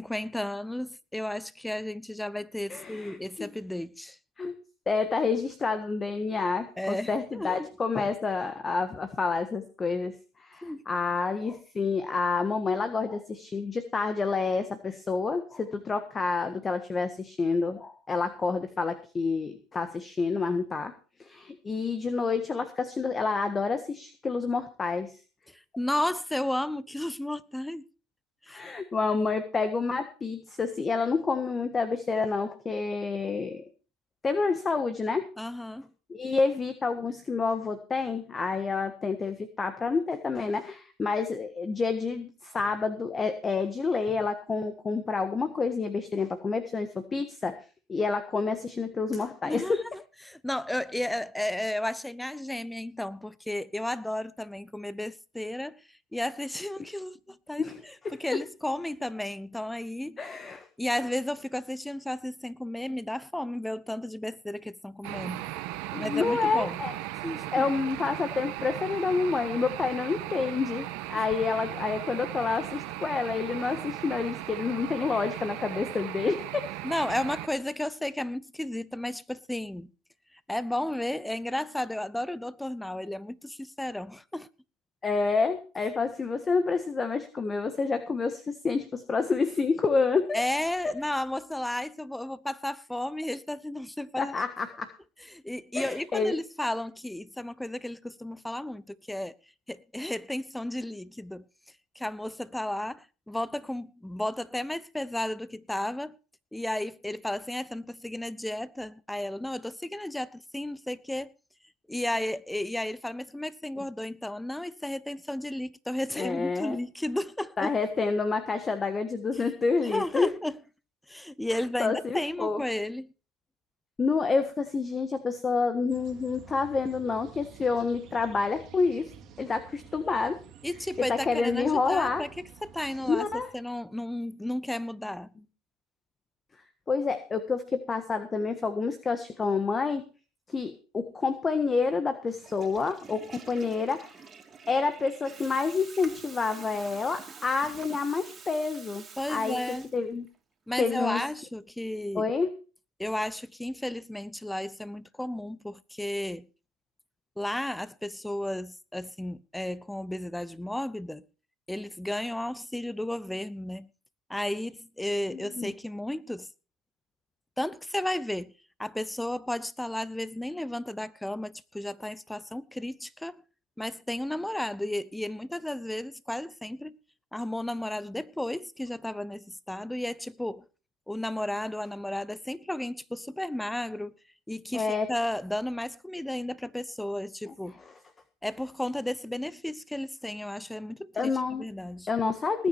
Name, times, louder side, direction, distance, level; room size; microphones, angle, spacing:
voice 1, 0.0-4.2 6.8-7.7 10.6-10.9 25.5-27.8 28.4-28.6 35.4-35.9 49.4-49.8 50.2-55.8 56.1-60.2 60.8-65.4 66.0-66.8 67.2-67.7 76.8-79.9 80.5-84.5 90.3-94.3 95.3-99.3 99.7-101.4 101.9-106.2 106.5-111.3 111.9-117.7 119.8-120.6 121.1-123.1 130.6-133.3 133.5-135.3 149.2-149.9 150.7-152.3 153.0-156.5 157.4-161.2 161.7-163.9 164.3-166.5 167.6-168.5 168.8-173.4 173.8-177.0 177.3-180.6 181.1-184.2 184.5-187.8 188.4-192.1, left 1 dB, 5° left, 0.8 m, -33 dB
voice 2, 2.7-3.5 4.4-4.5 4.9-10.1 10.4-20.9 21.2-25.2 28.5-33.6 34.2-35.3 36.1-47.6 47.9-49.8 57.6-58.1 60.2-60.7 65.9-66.9 67.5-76.8 85.0-90.4 90.8-90.9 94.2-94.9 95.7-96.4 116.1-116.8 117.6-120.3 121.8-122.6 124.0-129.1 129.4-130.4 131.0-132.2 133.0-133.5 136.9-140.0 140.5-144.2 144.7-150.3 150.8-151.2 152.1-152.5 165.3-165.7 184.7-185.1 187.5-187.6 191.1-191.7 192.1-192.7, left 4 dB, 25° left, 1.5 m, -28 dB
sound 1, 65.0-77.5, right 15 dB, 75° right, 1.4 m, -37 dB
sound 2, 125.9-133.5, right 7 dB, 55° right, 2.5 m, -51 dB
Water tap faucet / Toilet flush, 142.3-150.4, right 6 dB, 30° right, 3.1 m, -48 dB
19.5 x 9.1 x 4.5 m
supercardioid pair, 100°, 0 cm